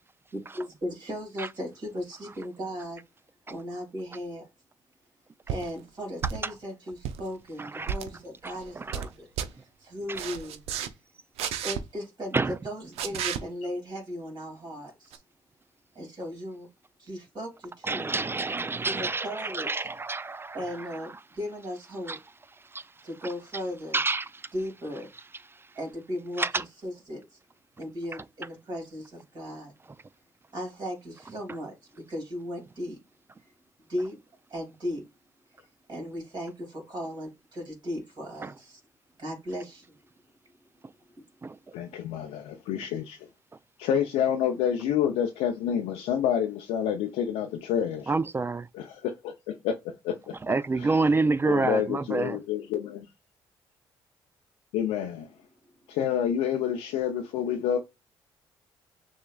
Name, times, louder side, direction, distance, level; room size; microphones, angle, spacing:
voice 1, 0.3-3.0 3.5-4.5 5.5-9.3 9.8-10.6 11.6-12.3 12.6-15.2 15.9-16.7 17.0-18.1 18.9-19.7 20.5-22.2 23.0-24.0 24.5-25.1 25.7-26.4 26.8-27.3 27.8-29.7 30.5-33.0 33.9-34.2 34.5-35.0 35.9-38.8 39.2-40.0, equal, 45° right, 2.3 m, -36 dB
sound 1, 5.5-5.7 6.2-6.6 6.9-7.2 7.8-8.1 8.6-9.1 9.4-9.5 10.1-10.9 11.4-11.8 13.0-13.4 15.1-15.2, right 9 dB, 75° right, 0.5 m, -32 dB
voice 2, 7.6-8.0 8.4-9.1 10.1-10.2 12.3-12.6 17.8-21.1 22.1-22.2 22.7-22.9 23.9-24.5 25.5-25.7 26.4-26.6 28.1-28.2 38.4-38.5 41.4-41.6 48.1-48.7 50.4-52.4, right 3 dB, 20° right, 0.3 m, -28 dB
voice 3, 41.7-43.2 43.8-48.1 48.7-50.3 51.5-53.1 54.7-55.3 55.9-57.8, left 9 dB, 80° left, 0.5 m, -28 dB
6.2 x 2.4 x 2.3 m
hypercardioid pair, 55°, 11 cm